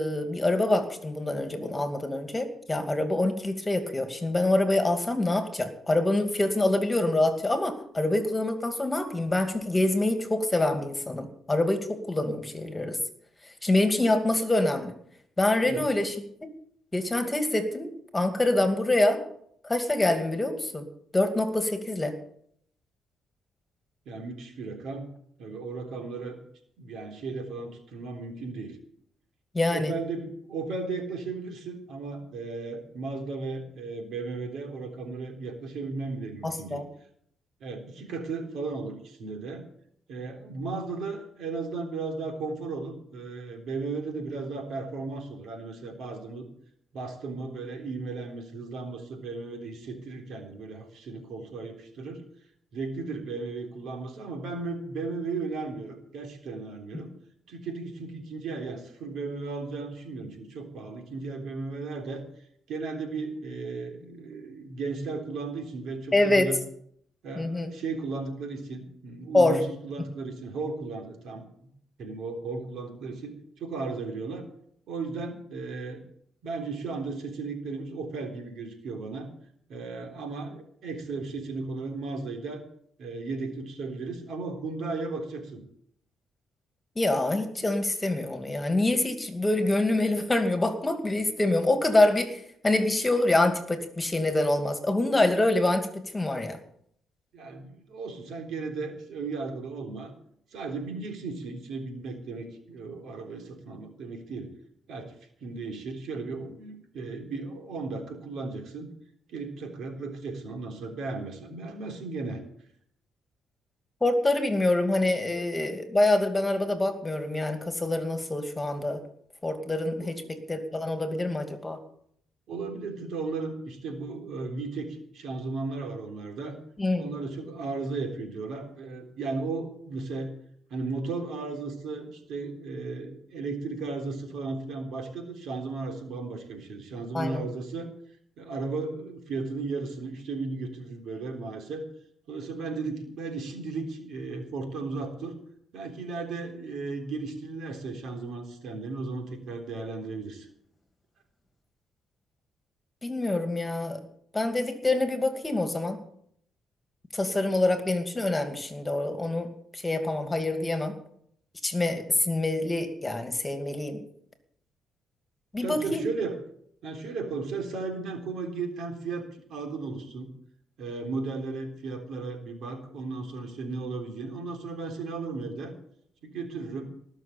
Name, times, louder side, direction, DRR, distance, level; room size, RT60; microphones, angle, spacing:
voice 1, 0.0-13.0 13.6-14.9 15.4-16.1 16.9-19.2 19.6-20.9 21.1-22.1 29.5-29.9 36.4-36.9 66.1-66.5 67.4-67.7 69.3-69.6 87.0-95.9 96.1-96.6 114.0-119.0 119.4-121.8 126.8-127.2 137.1-137.5 153.0-154.0 154.3-156.0 157.1-160.9 161.6-164.0 165.5-166.1, left 2 dB, 15° left, 7 dB, 2.5 m, -26 dB
voice 2, 24.1-25.1 25.4-26.4 26.8-28.8 29.7-36.8 37.6-39.6 40.1-46.5 46.9-52.2 52.7-57.1 57.5-62.2 62.7-66.6 67.2-71.7 72.0-74.5 74.9-76.1 76.4-79.3 79.7-82.6 83.0-85.6 97.3-100.1 100.5-104.5 104.9-105.1 105.4-108.9 109.3-112.4 120.0-120.4 122.5-126.6 126.9-130.3 130.7-137.9 138.4-141.8 142.3-145.3 145.7-150.5 165.6-166.4 166.8-170.3 170.8-175.7 176.2-176.9, right 3 dB, 75° right, 3 dB, 3.6 m, -35 dB
19.0 x 6.5 x 8.7 m, 0.67 s
cardioid pair, 90°, 0 cm